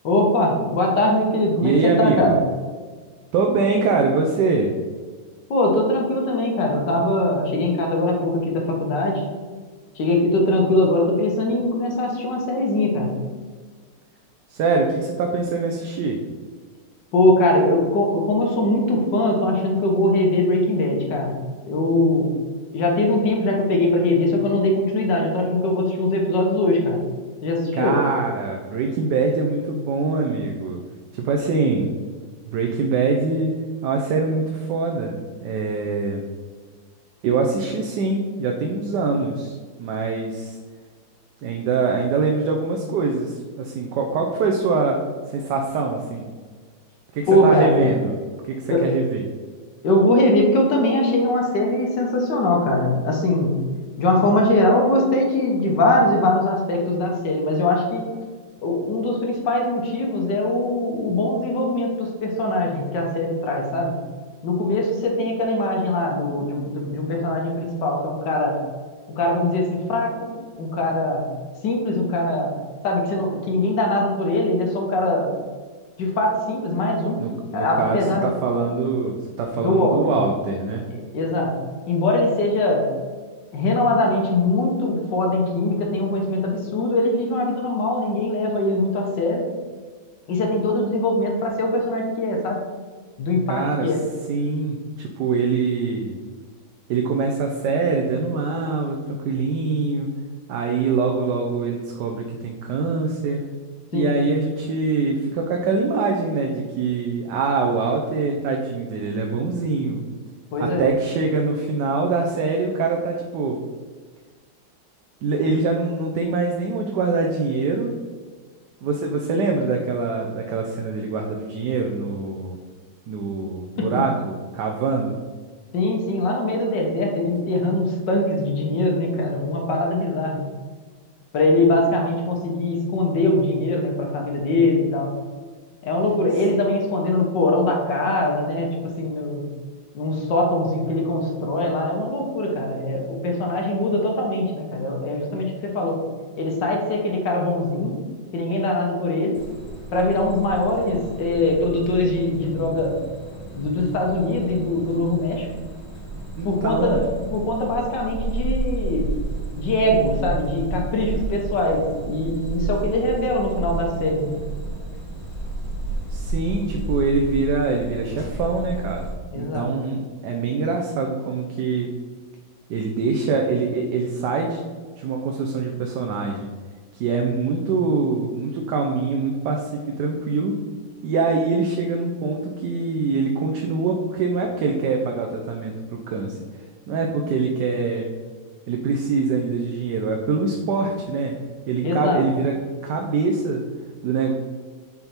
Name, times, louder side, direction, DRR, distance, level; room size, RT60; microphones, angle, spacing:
voice 1, 0.0-2.4 5.5-9.2 9.9-13.1 17.1-22.3 22.7-27.0 27.4-28.0 47.3-47.8 48.7-48.8 49.8-53.5 54.0-58.1 58.6-63.9 64.4-68.6 69.1-71.3 71.6-72.5 72.8-75.3 76.0-77.2 77.5-78.3 79.6-80.1 80.9-81.6 81.9-82.9 83.5-89.5 90.3-92.6 93.2-94.0 103.9-104.2 110.5-110.9 124.0-124.1 125.7-130.4 131.3-135.1 135.8-139.4 139.9-146.0 146.4-148.0 148.3-149.4 149.9-153.0 153.5-155.5 156.4-157.0 157.3-159.1 159.5-164.3 169.3-169.7 191.8-192.2, left 1 dB, 70° left, 1 dB, 1.6 m, -21 dB
voice 2, 1.6-2.4 3.3-4.7 14.5-16.2 27.7-30.8 31.2-31.9 32.5-33.5 33.8-36.2 37.2-40.6 41.4-45.0 45.3-46.3 47.1-48.2 48.5-49.3 77.2-80.8 93.5-93.9 94.3-96.2 96.9-100.1 100.5-103.4 103.9-110.0 110.6-113.6 115.2-117.9 118.8-122.6 123.1-125.2 156.4-157.1 166.1-169.1 169.3-171.9 172.7-174.6 175.0-176.5 177.0-180.5 181.0-185.7 186.1-186.4 186.9-188.1 188.7-191.4 191.7-192.5 192.8-193.6 194.0-194.3, right 4 dB, 70° right, 2 dB, 1.2 m, -24 dB
sound 1, 149.3-169.1, right 2 dB, 50° left, 2.4 m, -31 dB
5.7 x 4.0 x 4.4 m, 1.4 s
omnidirectional pair, 2.0 m